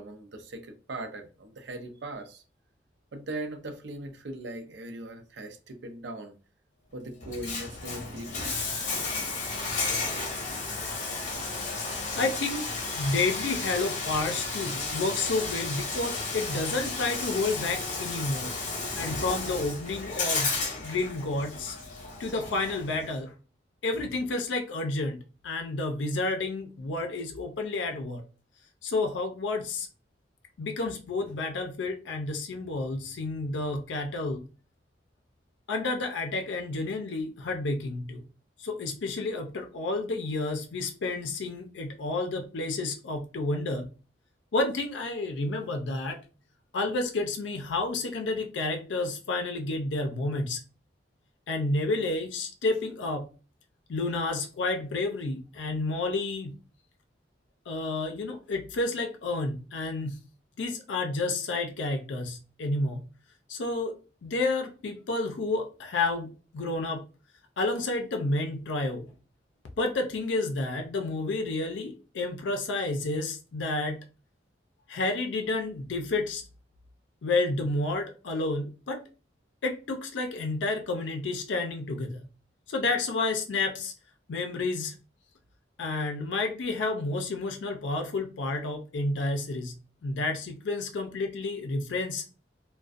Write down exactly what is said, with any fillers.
one of the sacred part and of the Harry Pass. But at the end of the film, it feels like everyone has stripped down for the core emotional intelligence. I think Deadly Hallow Parts two works so well because it doesn't try to hold back anymore. And from the opening of Green Gods to the final battle, everything feels like urgent and the wizarding world is openly at war. So Hogwarts becomes both battlefield and the symbol, seeing the cattle under the attack and genuinely heartbreaking too. So especially after all the years we spent seeing it all the places of to wonder. One thing I remember that always gets me how secondary characters finally get their moments and Neville stepping up, Luna's quiet bravery and Molly uh, you know, it feels like earn, and these are just side characters anymore. So they are people who have grown up alongside the main trio. But the thing is that the movie really emphasizes that Harry didn't defeat Voldemort alone, but it took like entire community standing together. So that's why Snap's memories and might be have most emotional powerful part of entire series. That sequence completely refrains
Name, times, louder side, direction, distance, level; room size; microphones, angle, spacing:
voice 1, 0.0-2.4 3.1-6.3 6.9-8.6, right 1 dB, 70° right, 0.5 m, -39 dB
Bathtub (filling or washing), 7.2-23.2, left 3 dB, 45° left, 0.7 m, -33 dB
voice 2, 12.2-18.5 19.0-20.5 20.8-21.8 22.2-23.3 23.8-25.2 25.4-28.2 28.8-29.9 30.6-34.4 35.7-38.2 38.6-43.9 44.5-46.2 46.7-50.6 51.5-53.3 53.9-56.5 57.7-60.2 60.6-63.0 63.5-63.9 64.2-67.0 67.6-69.1 69.8-74.0 74.9-76.4 77.2-79.0 79.6-82.3 82.7-83.9 84.3-84.9 85.8-89.8 90.0-92.2, left 2 dB, 85° left, 0.4 m, -30 dB
2.4 x 2.2 x 2.4 m
head